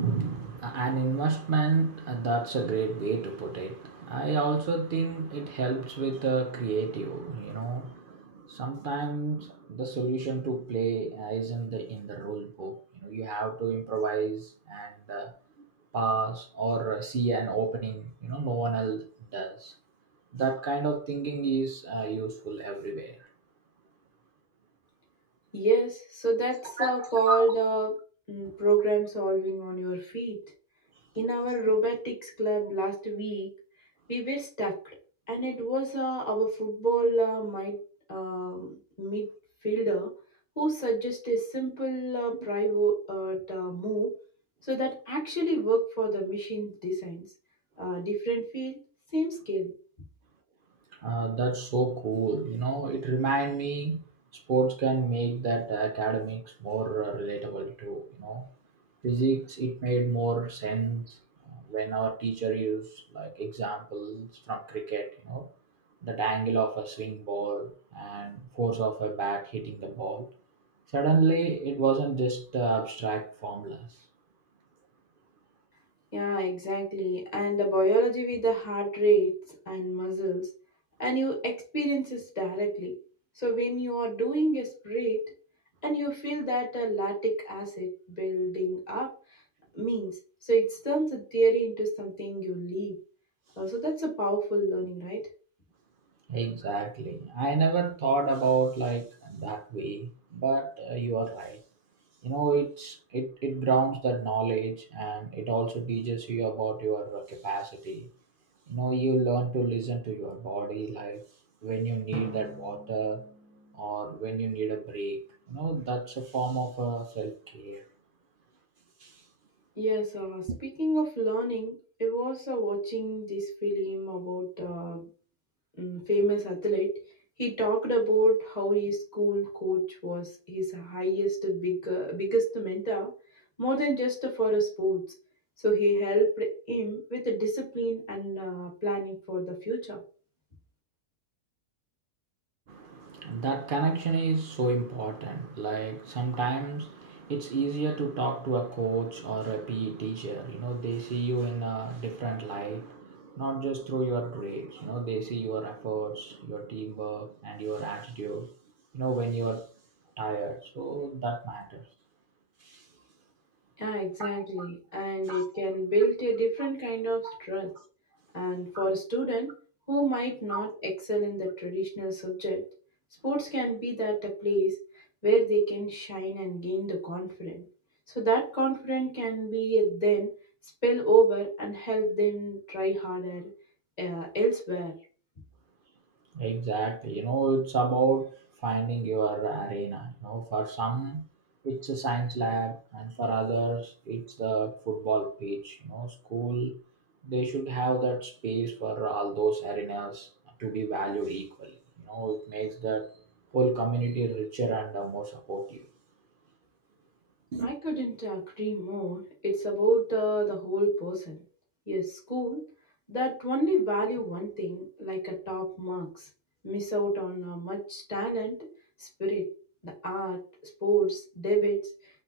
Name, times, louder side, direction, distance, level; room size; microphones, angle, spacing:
voice 1, 0.0-15.7 15.9-19.8 20.3-23.3 26.6-27.5 50.9-54.0 54.3-58.5 59.0-61.2 61.5-65.5 66.0-70.3 70.9-74.0 96.3-101.6 102.2-108.1 108.7-111.2 111.6-113.2 113.7-115.2 115.5-117.8 119.0-119.2 120.5-120.6 142.7-158.5 158.9-159.7 160.2-161.8 162.6-162.8 164.2-164.7 165.3-165.4 166.6-166.7 167.2-167.4 168.7-168.8 170.5-170.7 186.3-191.3 191.6-196.7 197.2-200.3 200.6-203.1 203.5-205.9 207.5-207.7, right 4 dB, 55° right, 0.6 m, -30 dB
voice 2, 25.5-27.9 28.3-30.4 31.2-33.5 34.1-34.8 35.3-37.8 38.1-39.3 39.6-40.1 40.6-44.1 44.6-47.3 47.8-48.8 49.1-49.7 76.1-79.3 79.7-80.5 81.0-83.0 83.4-85.2 85.8-89.1 89.7-90.1 90.4-93.0 93.6-95.2 119.8-125.1 125.8-126.9 127.4-133.1 133.6-135.0 135.6-140.0 163.8-167.7 168.3-169.5 169.9-172.6 173.2-177.6 178.1-180.3 180.8-183.5 184.0-184.9 207.6-211.4 211.9-212.6 213.1-216.3 216.6-218.7 219.0-219.4 219.8-220.4 220.8-221.9, right 1 dB, 25° left, 1.9 m, -28 dB
Drum, 112.1-114.8, left 1 dB, 10° right, 0.9 m, -45 dB
5.8 x 3.2 x 2.8 m
omnidirectional pair, 1.5 m